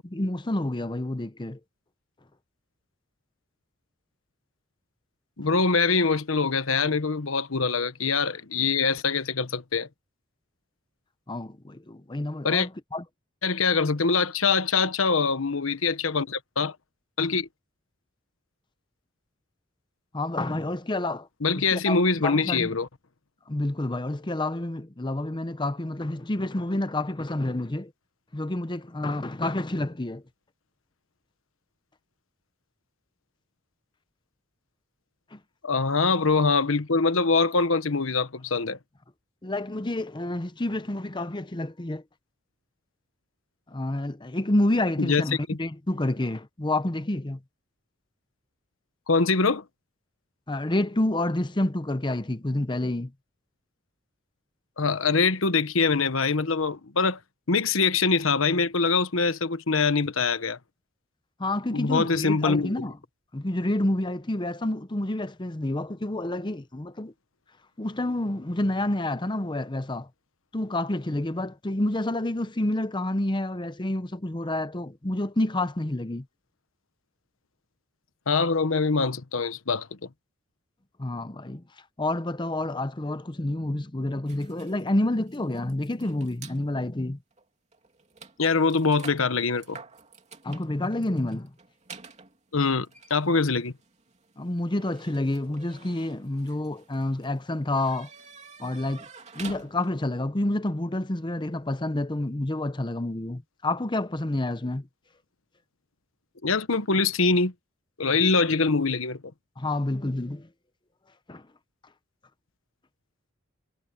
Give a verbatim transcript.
Emotional हो गया भाई वो देख के। ब्रो मैं भी इमोशनल हो गया था यार, मेरे को भी बहुत बुरा लगा कि यार ये ऐसा कैसे कर सकते हैं। हाँ वही वही ना भाई। और और, और यार क्या कर सकते हैं, मतलब अच्छा अच्छा अच्छा मूवी थी, अच्छा कॉन्सेप्ट था। बल्कि हाँ भाई, और इसके अलावा बल्कि इसके ऐसी अलावा मूवीज काफी बननी चाहिए सारी। ब्रो। बिल्कुल भाई, और इसके अलावा भी अलावा भी मैंने काफी मतलब हिस्ट्री बेस्ड मूवी ना काफी पसंद है मुझे, जो कि मुझे अ, काफी अच्छी लगती है। हाँ ब्रो हाँ बिल्कुल, मतलब और कौन कौन सी मूवीज आपको पसंद है? लाइक मुझे हिस्ट्री बेस्ड मूवी काफी अच्छी लगती है। अ, एक मूवी आई थी रिसेंट जैसे कि में रेड टू करके, वो आपने देखी है क्या? कौन सी ब्रो? रेड टू और दृश्यम टू करके आई थी कुछ दिन पहले ही। हाँ रेड टू देखी है मैंने भाई, मतलब पर मिक्स रिएक्शन ही था भाई, मेरे को लगा उसमें ऐसा कुछ नया नहीं बताया गया। हाँ क्योंकि जो बहुत ही रेड सिंपल आई थी ना, मूवी। क्योंकि जो रेड मूवी आई थी वैसा मु- तो मुझे भी एक्सपीरियंस नहीं हुआ, क्योंकि वो अलग ही मतलब उस टाइम मुझे नया नया आया था ना वो वैसा। तो वो काफी अच्छी लगी, बट मुझे ऐसा लगा कि सिमिलर कहानी है और वैसे ही वो सब कुछ हो रहा है, तो मुझे उतनी खास नहीं लगी। हाँ ब्रो मैं भी मान सकता हूँ इस बात को तो। हाँ भाई। और बताओ, और आजकल और कुछ न्यू मूवीज वगैरह कुछ देखो, लाइक एनिमल देखते हो क्या? देखे थे मूवी एनिमल आई थी? यार वो तो बहुत बेकार लगी मेरे को। आपको बेकार लगी एनिमल? हम्म। आपको कैसी लगी? मुझे तो अच्छी लगी, मुझे उसकी जो एक्शन था और लाइक मुझे काफी अच्छा लगा, क्योंकि मुझे तो ब्रूटल सीन्स वगैरह देखना पसंद है, तो मुझे वो अच्छा लगा मूवी वो। आपको क्या पसंद नहीं आया उसमें? यार उसमें पुलिस थी ही नहीं, इलॉजिकल मूवी लगी मेरे को। हाँ बिल्कुल बिल्कुल।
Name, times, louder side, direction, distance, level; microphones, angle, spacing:
voice 1, 0.1-1.6 11.3-13.0 20.1-21.3 21.5-22.8 23.5-27.9 28.3-30.2 35.3-35.4 39.4-42.0 43.7-47.4 50.5-53.1 61.4-63.0 63.3-67.1 67.8-70.1 70.5-76.3 81.0-81.6 82.0-87.2 90.4-91.5 94.4-98.1 98.6-99.1 99.3-104.9 109.6-110.5 111.3-111.4, left 1 dB, 25° left, 0.8 m, -29 dB
voice 2, 5.4-9.9 12.4-12.7 13.4-16.7 17.2-17.5 21.4-22.9 35.6-38.8 45.0-45.6 49.1-49.6 54.8-57.2 57.5-60.6 61.7-62.7 78.3-79.9 88.4-89.8 92.5-93.7 106.4-107.5 108.0-109.2, left 4 dB, 85° left, 1.2 m, -24 dB
sound 1, 84.3-86.6 87.3-87.4 87.7-100.2, right 5 dB, 35° right, 2.9 m, -49 dB
head